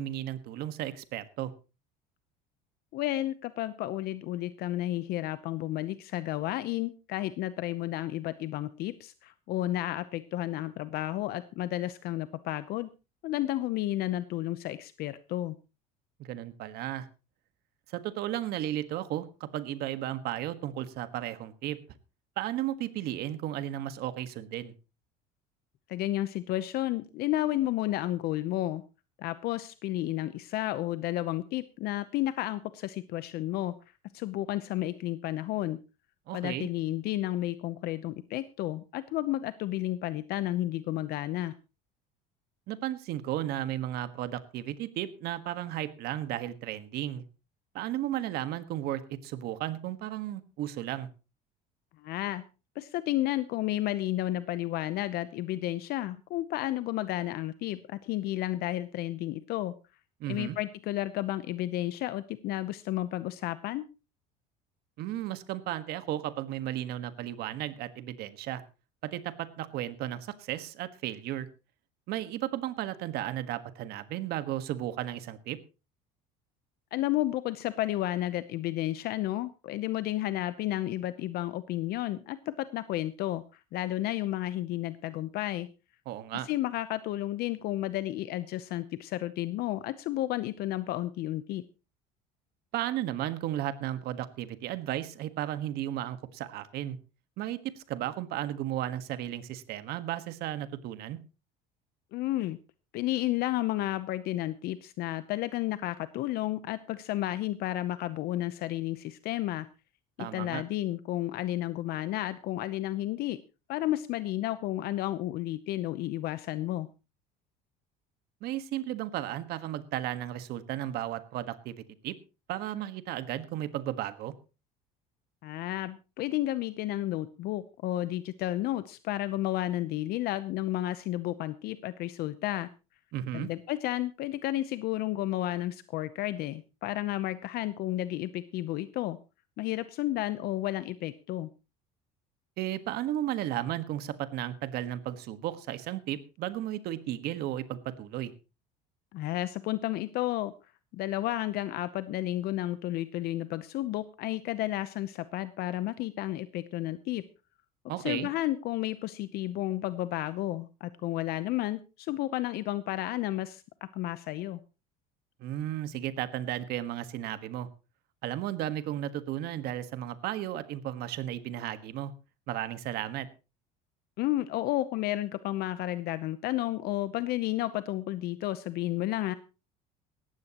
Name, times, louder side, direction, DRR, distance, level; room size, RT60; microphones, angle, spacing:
voice 1, 0.0-1.5 16.2-17.1 17.9-21.8 22.4-24.7 36.3-36.7 42.7-47.2 47.7-51.1 60.2-60.6 65.0-68.6 69.0-71.5 72.1-75.6 86.0-86.5 92.7-97.0 97.4-101.2 110.2-110.6 118.4-122.1 122.5-124.3 133.1-133.5 142.6-148.3 157.9-158.3 165.4-167.7 168.2-172.1 172.5-173.3, right 13 dB, 60° right, 12 dB, 1.5 m, -34 dB
voice 2, 2.9-12.9 13.2-15.6 25.9-28.8 29.2-33.7 34.1-35.8 36.3-41.5 52.0-52.4 52.8-59.7 60.3-63.8 76.9-83.4 83.7-85.7 86.4-91.6 102.1-102.6 102.9-109.7 110.2-113.4 113.7-116.9 125.4-132.7 133.3-139.2 139.6-141.5 149.1-150.5 150.9-157.2 158.0-163.6 163.9-164.6 174.2-179.3, left 15 dB, 55° left, 14 dB, 0.8 m, -32 dB
18.5 x 14.5 x 3.0 m, 0.31 s
cardioid pair, 140°, 19 cm